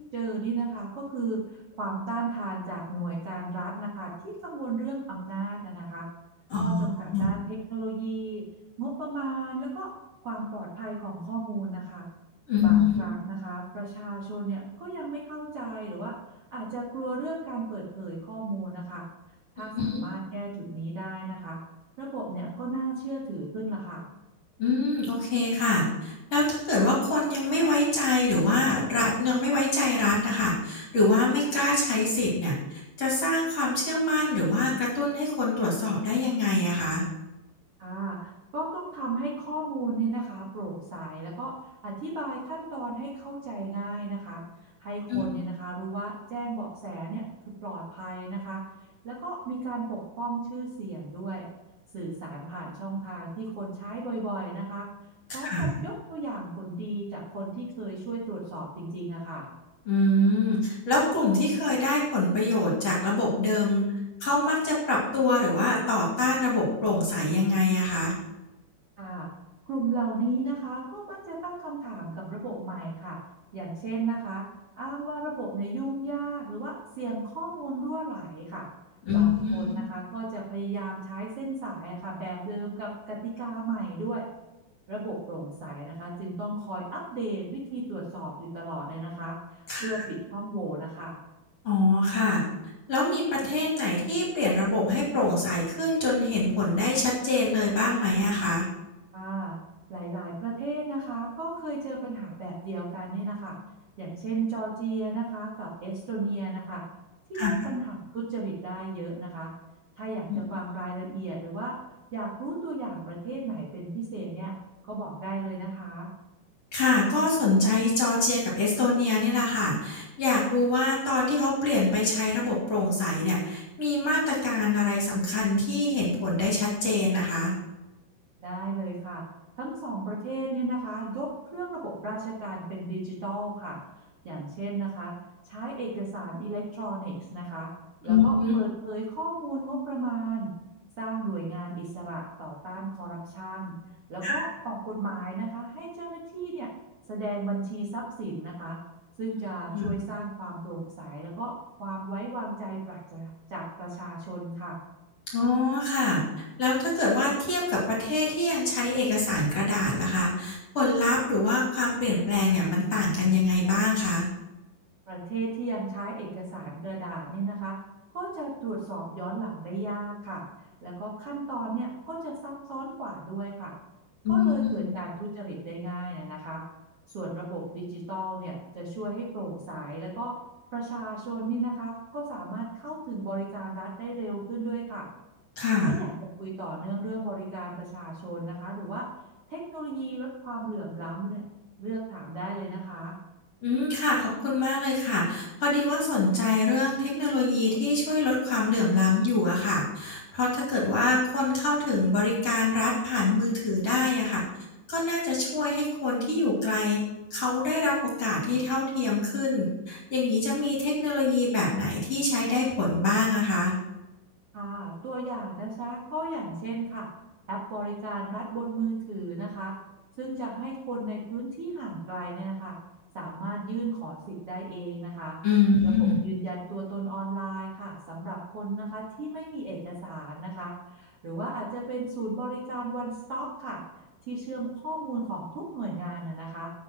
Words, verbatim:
เจอนี่นะคะก็คือความต้านทานจากหน่วยการรัฐนะคะที่กังวลเรื่องอำนาจนะคะข้อจำกัดด้านเทคโนโลยีงบประมาณแล้วก็ความปลอดภัยของข้อมูลนะคะบางครั้งนะคะประชาชนเนี่ยก็ยังไม่เข้าใจหรือว่าอาจจะกลัวเรื่องการเปิดเผยข้อมูลนะคะถ้าสามารถแก้จุดนี้ได้นะคะระบบเนี่ยก็น่าเชื่อถือขึ้นละค่ะอืมโอเคค่ะแล้วถ้าเกิดว่าคนยังไม่ไว้ใจหรือว่ารัฐยังไม่ไว้ใจรัฐนะคะหรือว่าไม่กล้าใช้สิทธิ์เนี่ยจะสร้างความเชื่อมั่นหรือว่ากระตุ้นให้คนตรวจสอบได้ยังไงอะคะอ่าก็ต้องทำให้ข้อมูลเนี่ยนะคะโปร่งใสแล้วก็อธิบายขั้นตอนให้เข้าใจง่ายนะคะให้คอืนเนี่ยมนะคะรู้ว่าแจ้งเบาะแสเนี่ยคือปลอดภัยนะคะแล้วก็มีการปกป้องชื่อเสียงด้วยสื่อสารผ่านช่องทางที่คนใช้บ่อยๆนะคะพร้อมกับค่ะยกตัวอย่างผลดีจากคนที่เคยช่วยตรวจสอบจริงๆอะค่ะ อืมแล้วกลุ่มที่เคยได้ผลประโยชน์จากระบบเดิมเขามักจะปรับตัวหรือว่าต่อต้านระบบโปร่งใสยังไงอะคะอ่ากลุ่มเหล่านี้นะคะก็มักจะตั้งคำถามกับระบบใหม่ค่ะอย่างเช่นนะคะอ้างว่าระบบในยยุ่งยากหรือว่าเสี่ยงข้อมูลรั่วไหลค่ะอืบางคนมนะคะก็จะพยายามใช้เส้นสายค่ะแบบเดิมกับกติกาใหม่ด้วยระบบโปร่งใสนะคะจึงต้องคอยอัปเดตวิธีตรวจสอบอยู่ตลอดเลยนะคะเพื่อปิดช่องโหว่นะคะ อ๋อค่ะแล้วมีประเทศไหนที่เปลี่ยนระบบให้โปร่งใสขึ้นจนเห็นผลได้ชัดเจนเลยบ้างไหมอะคะค่ะหลายๆประเทศนะคะก็เคยเจอปัญหาแบบเดียวกันนี่นะคะอย่างเช่นจอร์เจียนะคะกับเอสโตเนียนะคะที่พบปัญค่ะหาทุจริตได้เยอะนะคะถ้าอยากจะฟังรายละเอียดหรือว่าอยากรู้ตัวอย่างประเทศไหนเป็นพิเศษเนี่ยก็บอกได้เลยนะคะ ค่ะก็สนใจจอร์เจียกับเอสโตเนียนี่แหละค่ะอยากรู้ว่าตอนที่เขาเปลี่ยนไปใช้ระบบโปร่งใสเนี่ยมีมาตรการอะไรสำคัญที่เห็นผลได้ชัดเจนนะคะได้เลยค่ะทั้งสองประเทศเนี่ยนะคะยกเครื่องระบบราชการเป็นดิจิทัลค่ะอย่างเช่นนะคะใช้เอกสารอิเล็กทรอนิกส์นะคะอืแล้วก็เปิดมเผยข้อมูลงบประมาณสร้างหน่วยงานอิสระต่อต้านคอร์รัปชันแล้วก็ออกกฎหมายนะคะให้เจ้าหน้าที่เนี่ยแสดงบัญชีทรัพย์สินนะคะซึ่งจะช่วยสร้างความโปร่งใสแล้วก็ความไว้วางใจจากประชาชนค่ะ อ๋อค่ะแล้วถ้าเกิดว่าเทียบกับประเทศที่ยังใช้เอกสารกระดาษนะคะผลลัพธ์หรือว่าความเปลี่ยนแปลงเนี่ยมันต่างกันยังไงบ้างคะประเทศที่ยังใช้เอกสารกระดาษนี่นะคะก็จะตรวจสอบย้อนหลังได้ยากค่ะแล้วก็ขั้นตอนเนี่ยก็จะซับซ้อนกว่าด้วยค่ะอืก็เลยเกิดม การทุจริตได้ง่ายนะคะส่วนระบบดิจิตอลเนี่ยจะช่วยให้โปร่งใสแล้วก็ประชาชนนี่นะคะก็สามารถเข้าถึงบริการรัฐได้เร็วขึ้นด้วยค่ะค่ะ ถ้าอยากจะคุยต่อเนื่องเรื่องบริการประชาชนนะคะหรือว่าเทคโนโลยีลดความเหลื่อมล้ำเนี่ยเลือกถามได้เลยนะคะ อืมค่ะขอบคุณมากเลยค่ะพอดีว่าสนใจเรื่องเทคโนโลยีที่ช่วยลดความเหลื่อมล้ำอยู่อะค่ะเพราะถ้าเกิดว่าคนเข้าถึงบริการรัฐผ่านมือถือได้อะค่ะก็น่าจะช่วยให้คนที่อยู่ไกลเขาได้รับโอกาสที่เท่าเทียมขึ้นอย่างนี้จะมีเทคโนโลยีแบบไหนที่ใช้ได้ผลบ้างนะคะค่ะตัวอย่างนะคะก็อย่างเช่นค่ะแอปบริการรัฐบนมือถือนะคะซึ่งจะให้คนในพื้นที่ห่างไกลเนี่ยนะคะสามารถยื่นขอสิทธิ์ได้เองนะคะอืระบบมยืนยันตัวตนออนไลน์ค่ะสำหรับคนนะคะที่ไม่มีเอกสารนะคะหรือว่าอาจจะเป็นศูนย์บริการ วัน สต็อป ค่ะที่เชื่อมข้อมูลของทุกหน่วยงานนะนะคะ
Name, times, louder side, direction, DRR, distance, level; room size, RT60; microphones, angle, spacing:
voice 1, 0.1-6.1 6.6-8.4 8.8-9.9 10.2-12.1 12.6-16.1 16.5-19.0 19.6-21.6 22.0-24.1 37.8-41.5 41.8-47.2 47.6-48.6 49.0-51.5 51.9-54.9 55.3-59.5 69.0-69.3 69.7-73.2 73.5-74.4 74.8-78.6 79.1-84.2 84.9-91.2 99.1-99.6 99.9-103.6 104.0-106.8 107.3-109.5 110.0-111.8 112.1-114.5 114.9-116.1 128.4-129.2 129.6-133.8 134.2-135.1 135.4-137.7 138.0-140.5 141.0-143.8 144.1-146.7 147.1-148.8 149.2-151.5 151.8-154.8 165.1-167.7 168.1-173.7 174.3-176.6 177.1-180.3 180.7-185.1 185.8-189.1 189.5-191.4 191.8-193.2 214.5-217.1 217.5-219.7 220.2-222.7 223.1-225.4 225.8-225.9 226.2-233.8 234.3-236.7, right 2 dB, 50° right, -4 dB, 1.8 m, -34 dB
voice 2, 6.5-6.9 7.1-7.3 12.5-13.0 19.8-20.0 24.6-37.0 45.1-45.2 55.4-55.7 59.9-63.8 64.2-68.1 79.1-79.7 89.7-90.0 91.6-92.4 92.9-98.6 107.3-107.5 110.3-110.4 116.7-127.5 138.1-138.6 144.2-144.5 149.7-149.9 155.3-164.3 174.2-174.9 185.6-186.0 193.6-204.4 204.9-207.0 207.3-213.7 225.4-226.2, left 3 dB, 40° left, -4 dB, 2.9 m, -25 dB
9.3 x 7.4 x 6.1 m, 1.0 s
omnidirectional pair, 5.4 m